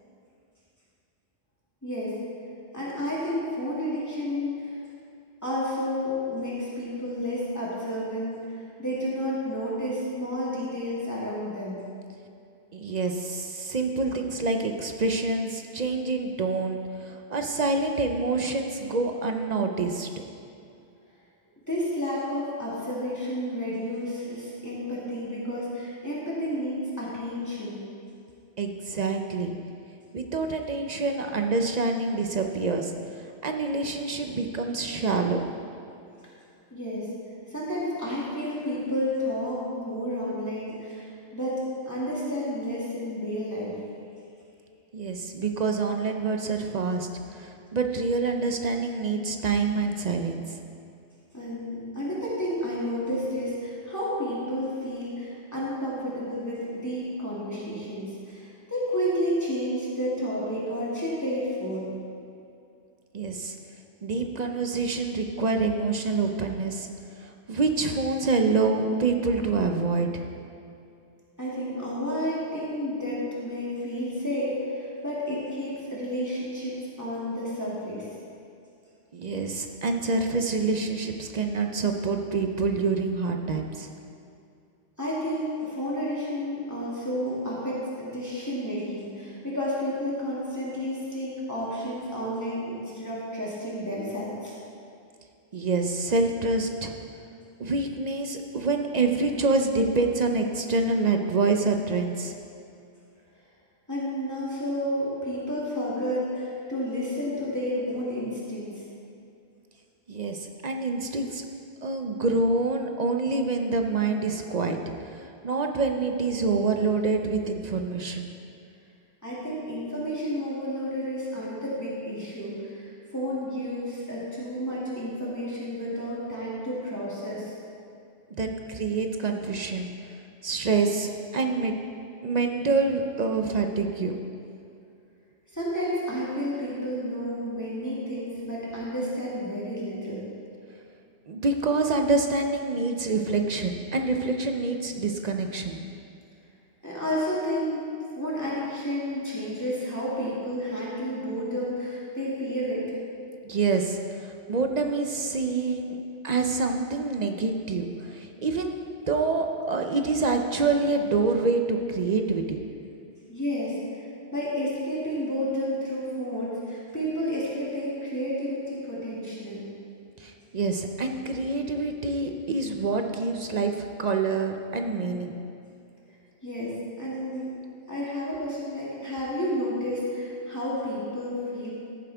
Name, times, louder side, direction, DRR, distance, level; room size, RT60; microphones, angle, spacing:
voice 1, 1.8-2.2 2.7-4.7 5.4-11.8 21.7-27.8 36.7-37.1 37.5-41.6 41.9-43.7 51.3-61.9 71.4-74.5 74.8-78.1 85.0-94.5 103.9-108.7 119.2-127.5 135.5-140.2 146.8-147.9 148.2-152.8 163.3-163.8 164.3-169.7 176.4-177.5 177.9-181.7, equal, 15° left, -8 dB, 2.1 m, -31 dB
voice 2, 12.7-20.1 28.6-29.5 30.1-35.5 44.9-50.4 63.1-63.5 64.0-66.9 67.2-70.3 79.1-83.9 95.5-96.9 97.6-102.3 110.1-111.4 111.8-114.8 115.1-118.3 128.3-129.9 130.4-131.7 132.2-134.2 141.3-145.8 153.4-156.0 156.2-158.8 159.1-162.6 170.2-175.3, right 3 dB, 45° right, 4 dB, 0.6 m, -26 dB
14.0 x 7.3 x 3.4 m, 2.5 s
omnidirectional pair, 1.2 m